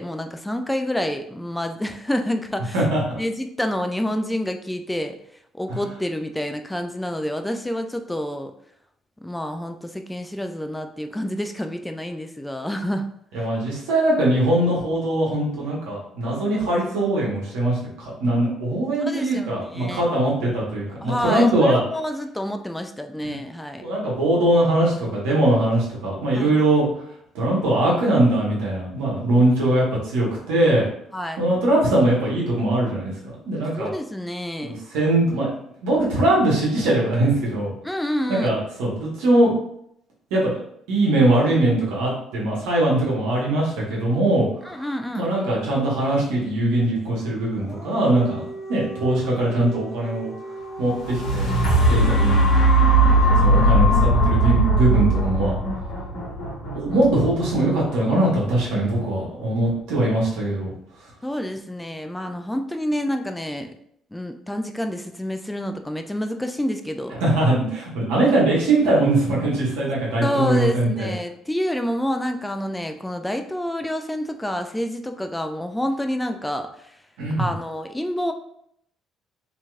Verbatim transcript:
もうなんかさんかいぐらい、ま、なんかねじったのを日本人が聞いて怒ってるみたいな感じなので、私はちょっと、まあ本当世間知らずだなっていう感じでしか見てないんですが。いや、まあ実際なんか日本の報道は本当なんか謎にハリス応援をしてまして、か、なん応援そうですよというか、まあね。肩持ってたというか、まあトはい、それランプははずっと思ってましたね。はい。なんか暴動の話とかデモの話とか、まあいはい。ろいろトランプは悪なんだみたいな、まあ論調がやっぱ強くて、はい。まあ、トランプさんもやっぱいいとこもあるじゃないですか。で、なんか、そうですね。先、まあ、僕トランプ支持者ではないんですけど、うんうんうん。なんかそう、どっちもやっぱいい面悪い面とかあって、まあ裁判とかもありましたけども、うんうんうん。まあなんかちゃんと話聞いて有言実行してる部分とか、なんかね、投資家からちゃんとお金を持ってきて、政策にそのお金を使ってる部分とかも、もっと報道してもよかったのかなとは確かに僕は思ってはいましたけど。そうですね。まあ、あの、本当にね、なんかね、うん、短時間で説明するのとかめっちゃ難しいんですけど、アメリカの歴史みたいなもんですもんね、実際なんか大統領そうです選って。ね。っていうよりももうなんかあのね、この大統領選とか政治とかがもう本当になんか、あの、陰謀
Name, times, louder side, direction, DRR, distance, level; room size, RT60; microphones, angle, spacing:
voice 1, 0.0-2.8 3.2-5.2 5.5-8.5 9.2-13.1 13.4-13.5 19.0-20.0 21.0-23.9 26.3-26.5 29.1-29.4 31.1-31.4 33.8-34.8 37.8-38.5 44.6-45.3 61.2-63.7 64.1-67.2 70.2-77.0 77.4-78.3, equal, 10° left, 6 dB, 0.3 m, -28 dB
voice 2, 13.3-21.8 23.3-23.4 23.8-26.9 27.3-30.8 31.4-33.1 33.4-33.9 34.6-35.5 35.8-37.7 38.3-39.5 40.3-40.6 40.9-44.7 45.2-48.4 48.7-50.3 50.8-51.5 51.8-52.4 53.3-55.6 56.7-60.7 67.1-71.1 77.2-77.5, right 1 dB, 75° right, -4 dB, 1.0 m, -21 dB
Dog, 47.4-52.6, right 2 dB, 25° left, 1.1 m, -38 dB
sound 1, 50.8-58.9 59.5-59.6, right 1 dB, 70° left, 1.0 m, -19 dB
2.9 x 2.7 x 2.3 m, 0.70 s
hypercardioid pair, 50°, 0 cm